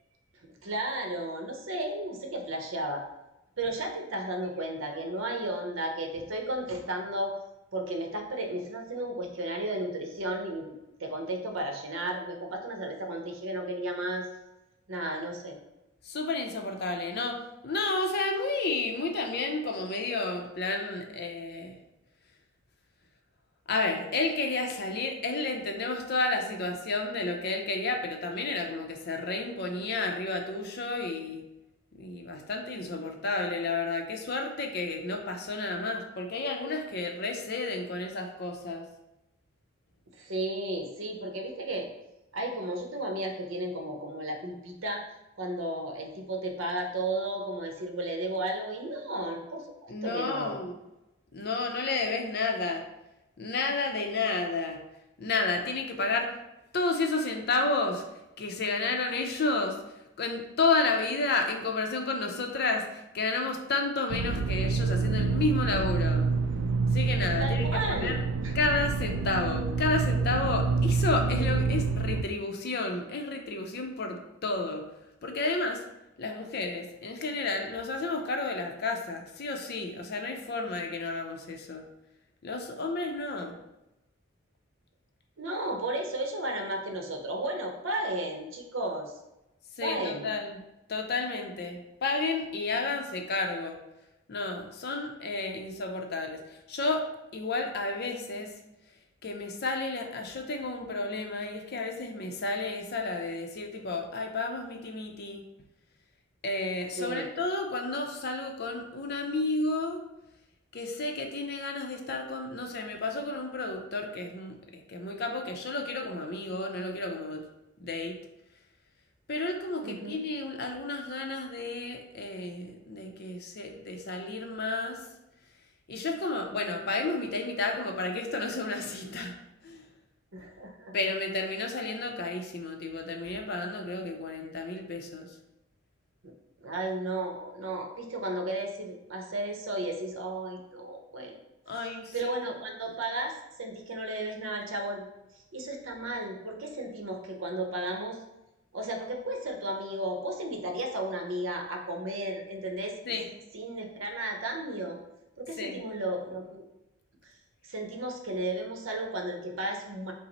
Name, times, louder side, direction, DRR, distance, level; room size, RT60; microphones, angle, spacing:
voice 1, 0.6-3.1 3.6-7.3 7.7-10.7 11.0-14.3 14.9-15.6 40.2-41.9 42.3-45.0 45.4-50.6 67.4-68.5 85.4-89.1 89.8-90.3 107.0-107.3 119.8-120.2 130.3-131.0 136.6-141.4 142.1-145.1 145.5-148.2 148.7-152.9 153.5-155.0 155.4-156.6 157.2-157.3 157.6-160.1, right 1 dB, 65° right, 3 dB, 0.8 m, -34 dB
voice 2, 16.1-21.8 23.7-31.4 31.9-38.9 49.9-50.8 51.3-52.8 53.4-54.8 55.2-56.3 56.7-58.0 58.4-59.8 60.2-66.3 66.9-68.2 68.5-74.8 75.2-75.8 76.2-81.8 82.4-83.6 89.8-90.6 90.9-93.8 94.3-97.1 97.3-98.5 99.2-105.4 106.4-110.0 110.7-117.4 117.8-118.2 119.3-125.0 125.9-129.4 129.6-129.8 130.4-130.5 130.9-135.3 141.7-142.3 153.1-153.3 155.6-155.8, left 3 dB, 50° left, 4 dB, 0.5 m, -31 dB
sound 1, 64.1-72.2, right 4 dB, 85° right, 0.3 m, -27 dB
5.7 x 2.0 x 4.0 m, 0.93 s
head